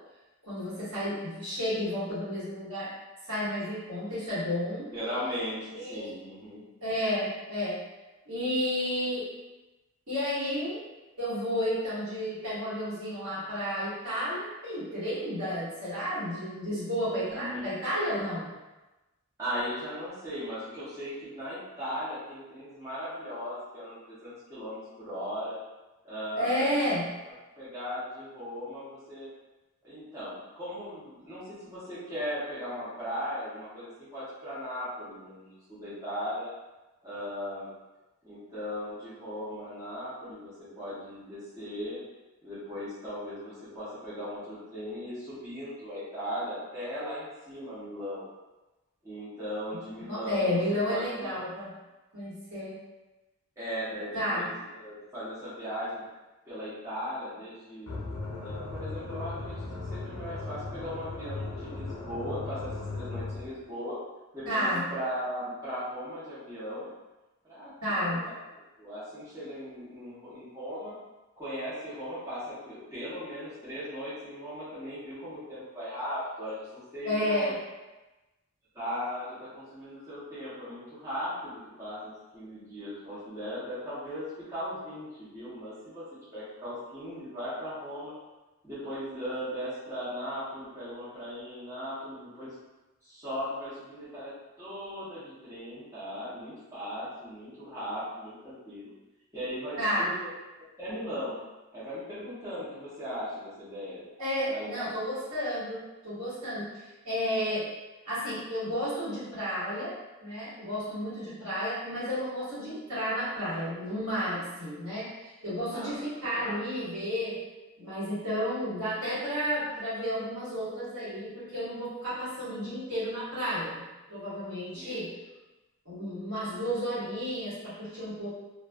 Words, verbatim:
Quando você sai chega e volta no mesmo lugar, sai mais em conta, isso é bom. Geralmente, sim. E Uhum. é, é. E e aí eu vou então de pego um aviãozinho lá pra Itália. Tem trem da será? De Lisboa pra Itra pra Hum. Itália ou não? Ah, eu já não sei, mas o que eu sei é que na Itália tem trens maravilhosos que andam trezentos quilômetros por hora. Hã, É. pra pegar de Roma você então, como não sei se você quer pegar uma praia, alguma coisa assim, pode ir pra Nápoles, no no sul da Itália. Hã, então de Roma a Nápoles você pode descer, depois talvez você possa pegar um outro trem e ir subindo a Itália até lá em cima, Milão. Então de No Milão é, você Milão é pode legal pra conhecer. É, daí Tá. depois, hã, fazer essa viagem pela Itália desde hã, por exemplo, eu acredito que seja mais fácil pegar um avião de Lisboa, passar essas três noites em Lisboa, depois ir Tá. pra pra Roma de avião, pra Tá. descansar um pouco. Assim que chega em em Ro em Roma, conhece Roma, passa pe pelo menos três noites em Roma também, viu como o tempo vai rápido? Olha, eu não sei em Roma, É. tá já tá consumindo o seu tempo, é muito rápido que passa os quinze dias, considera até talvez ficar uns vinte, viu? Mas se você tiver que ficar os quinze, vai pra Roma, depois, hã, desce pra Nápoles, pega uma prainha em Nápoles, depois sobe, vai subindo a Itália toda de trem, tá? Muito fácil, muito rápido, muito tranquilo. E aí vai Tá. descendo até Milão. Aí vai me perguntando o que você acha dessa ideia É, da não, tô Itália. gostando, tô gostando. Eh, assim, eu gosto de praia, né, gosto muito de praia, mas eu não gosto de entrar na praia, no mar, assim, né. Eu gosto de Ah, ficar ok. ali e ver, mas então dá até pra pra ver algumas outras aí, porque eu não vou ficar passando o dia inteiro na praia. Provavelmente Sim. um umas duas horinhas pra curtir um pouco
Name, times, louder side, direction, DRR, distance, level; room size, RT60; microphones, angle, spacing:
voice 1, 0.4-2.9 3.3-4.9 5.7-6.1 6.8-7.8 8.3-9.2 10.1-10.8 11.2-18.5 26.4-27.0 50.1-51.7 52.1-52.7 54.1-54.5 64.4-64.8 67.8-68.2 77.0-77.5 99.8-100.1 104.2-106.7 107.0-107.6 108.0-109.9 110.2-117.4 117.8-123.8 124.1-125.1 125.8-128.3, equal, 80° right, -11 dB, 1.4 m, -32 dB
voice 2, 4.9-6.6 17.4-17.6 19.4-25.6 26.0-26.8 27.6-29.3 29.8-36.5 37.0-37.7 38.2-42.0 42.4-48.3 49.0-50.6 50.9-51.5 53.6-56.0 56.4-58.0 58.4-64.0 64.3-66.9 67.4-68.0 68.8-70.9 71.4-77.5 78.7-86.0 86.3-88.1 88.6-92.5 93.0-94.3 94.6-98.9 99.3-100.3 100.8-101.4 101.7-104.0 104.5-105.0 115.7-116.6 124.7-125.0 126.6-126.7, equal, 15° right, -12 dB, 0.7 m, -38 dB
sound 1, 57.9-63.5, left 3 dB, 85° left, 0.5 m, -37 dB
2.4 x 2.3 x 2.2 m, 1.1 s
head